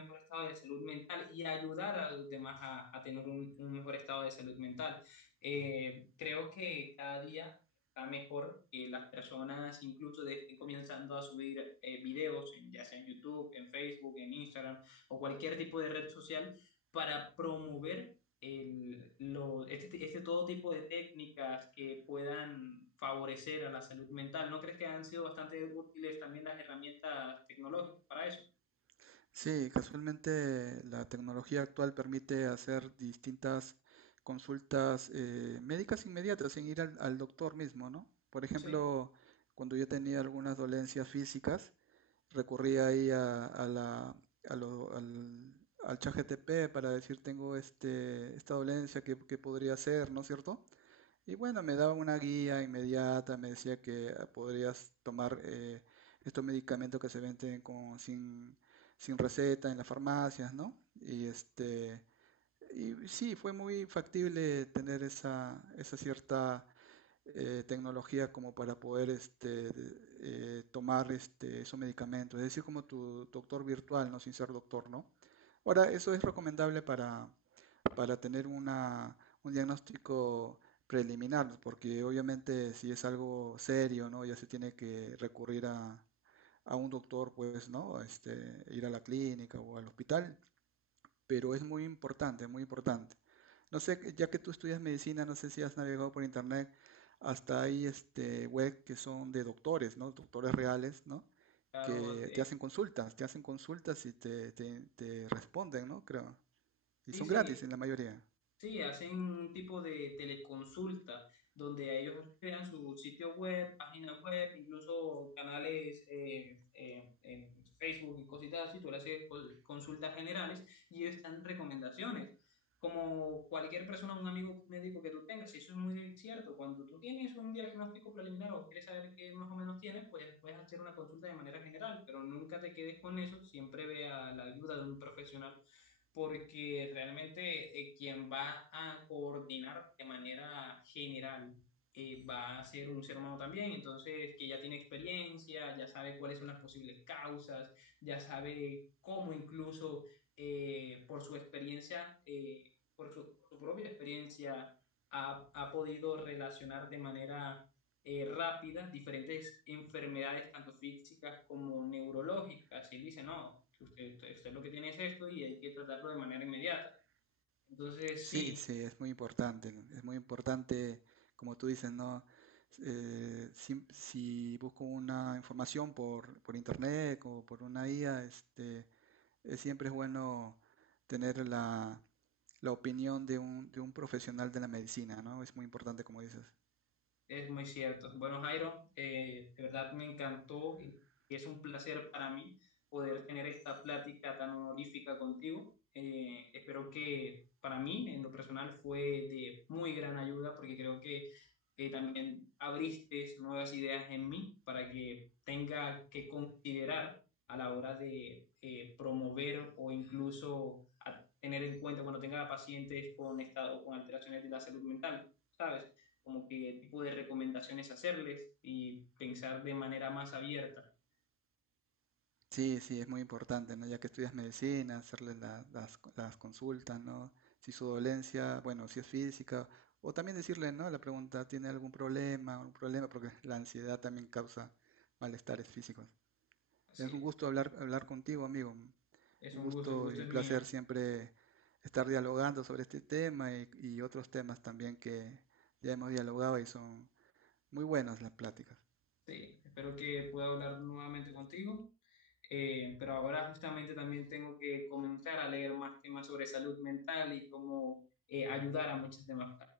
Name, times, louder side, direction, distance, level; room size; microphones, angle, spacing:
voice 1, 0.0-7.5 8.0-16.6 16.9-18.1 18.4-28.4 38.6-38.8 101.7-102.4 107.1-107.5 108.6-122.3 122.8-141.6 141.9-152.6 153.0-154.7 155.1-157.6 158.0-163.5 163.8-166.9 167.7-168.6 187.3-190.9 191.3-192.5 192.9-195.6 195.9-197.3 197.6-201.5 201.8-205.2 205.5-207.2 207.5-208.4 208.6-215.2 215.6-215.8 216.3-220.7 236.9-237.2 239.4-240.6 249.3-251.8 252.1-252.2 252.5-258.0 258.3-259.6, left 6 dB, 80° left, 4.6 m, -43 dB
voice 2, 29.0-38.0 38.3-41.7 42.3-44.1 44.4-62.0 62.6-75.0 75.3-77.3 77.6-77.7 78.0-80.6 80.9-86.0 86.3-90.3 91.3-101.2 101.8-106.4 107.1-108.2 168.3-171.0 171.4-178.8 179.4-180.5 181.1-182.0 182.6-186.5 222.5-227.3 227.6-234.7 235.2-236.1 237.0-238.9 239.5-241.3 241.9-245.4 245.8-247.1 247.7-248.8, right 9 dB, 45° right, 0.8 m, -39 dB
13.0 x 10.5 x 4.1 m
cardioid pair, 90°, 30 cm